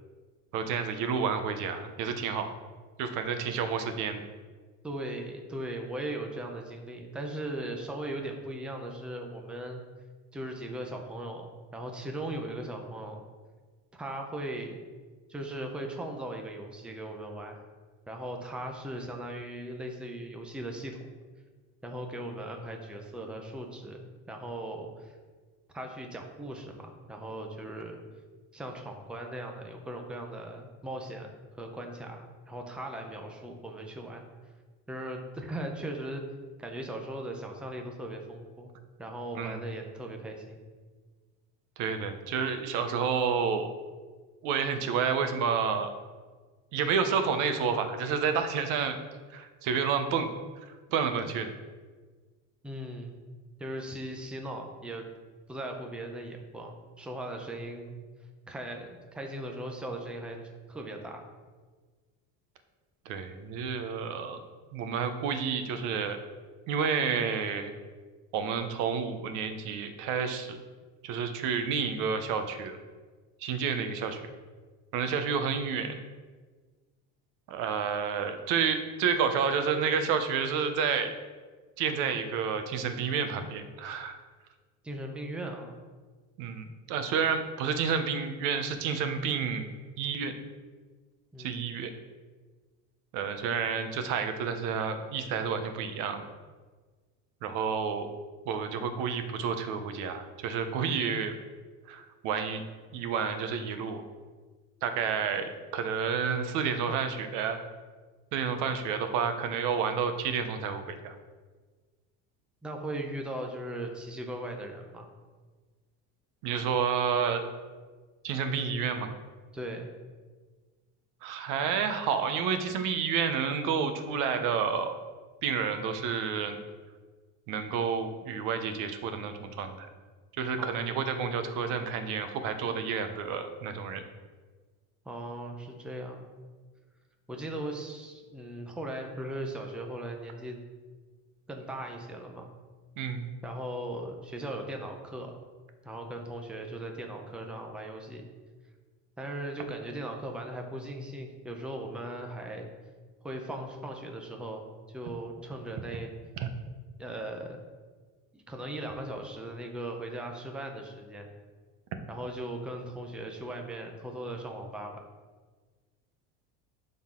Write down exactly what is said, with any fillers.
然后这样子一路玩回家也是挺好，就反正挺消磨时间的。对对，我也有这样的经历，但是稍微有点不一样的是，我们就是几个小朋友，然后其中有一个小朋友，他会就是会创造一个游戏给我们玩，然后他是相当于类似于游戏的系统，然后给我们安排角色和数值，然后他去讲故事嘛，然后就是像闯关那样的，有各种各样的冒险和关卡，然后他来描述，我们去玩。就是确实感觉小时候的想象力都特别丰富，然后玩的也嗯，特别开心。对的，就是小时候我也很奇怪为什么也没有社恐那一说法，就是在大街上随便乱蹦蹦来蹦去的。嗯，就是嬉嬉闹，也不在乎别人的眼光，说话的声音，开开心的时候笑的声音还特别大。对，就是我们还故意就是因为我们从五年级开始就是去另一个校区了，新建的一个校区，然后那校区又很远。呃，最最搞笑的就是那个校区是在建在一个精神病院旁边。精神病院啊，嗯，但虽然不是精神病院，是精神病医院，是医嗯，院。呃，虽然就差一个字，但是它意思还是完全不一样的。然后我们就会故意不坐车回家，就是故意玩一一玩就是一路，大概可能四点钟放学，四点钟放学的话，可能要玩到七点钟才会回家。那会遇到就是奇奇怪怪的人吗？你是说精神病医院吗？对，还好，因为精神病医院能够出来的病人都是能够与外界接触的那种状态，就是可能你会在公交车上看见后排坐的一两个那种人。哦，是这样。我记得我小嗯，后来不是小学后来年纪更大一些了嘛，嗯，然后学校有电脑课，然后跟同学就在电脑课上玩游戏，但是就感觉电脑课玩的还不尽兴，有时候我们还会放放学的时候就趁着那呃可能一两个小时的那个回家吃饭的时间，然后就跟同学去外面偷偷的上网吧玩。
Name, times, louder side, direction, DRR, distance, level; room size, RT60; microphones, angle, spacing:
voice 1, 0.5-2.5 3.0-4.2 39.3-39.6 41.8-43.7 44.4-45.9 46.7-49.0 49.3-50.3 50.9-51.5 63.0-64.4 64.7-66.2 66.7-67.7 68.3-70.6 71.0-72.8 73.4-74.2 74.9-76.0 77.5-81.1 81.8-84.2 86.4-89.7 90.0-90.3 91.4-91.9 93.1-96.2 97.4-98.1 98.5-101.3 101.9-102.6 102.9-104.0 104.8-107.6 108.3-111.1 116.4-117.5 118.2-119.1 121.2-125.0 125.4-126.6 127.5-129.9 130.4-134.0 143.0-143.3 156.4-156.5, right 6 dB, 65° right, 8 dB, 0.9 m, -30 dB
voice 2, 4.8-9.8 10.3-13.2 13.9-14.8 15.3-17.6 18.1-21.0 21.8-25.2 25.7-28.0 28.5-31.3 31.6-34.2 34.9-36.2 36.6-38.7 39.0-40.6 52.6-53.2 53.6-55.1 55.5-58.0 58.5-60.4 60.7-61.2 84.8-85.7 91.3-91.9 112.6-115.1 119.5-119.9 130.6-131.0 135.1-136.3 137.3-140.6 141.5-142.5 143.4-145.3 145.8-148.2 149.2-152.7 153.2-156.1 157.0-157.6 158.3-161.3 162.1-165.0, right 1 dB, 5° right, 2 dB, 0.6 m, -38 dB
11.5 x 4.0 x 3.8 m, 1.4 s
cardioid pair, 165°, 34 cm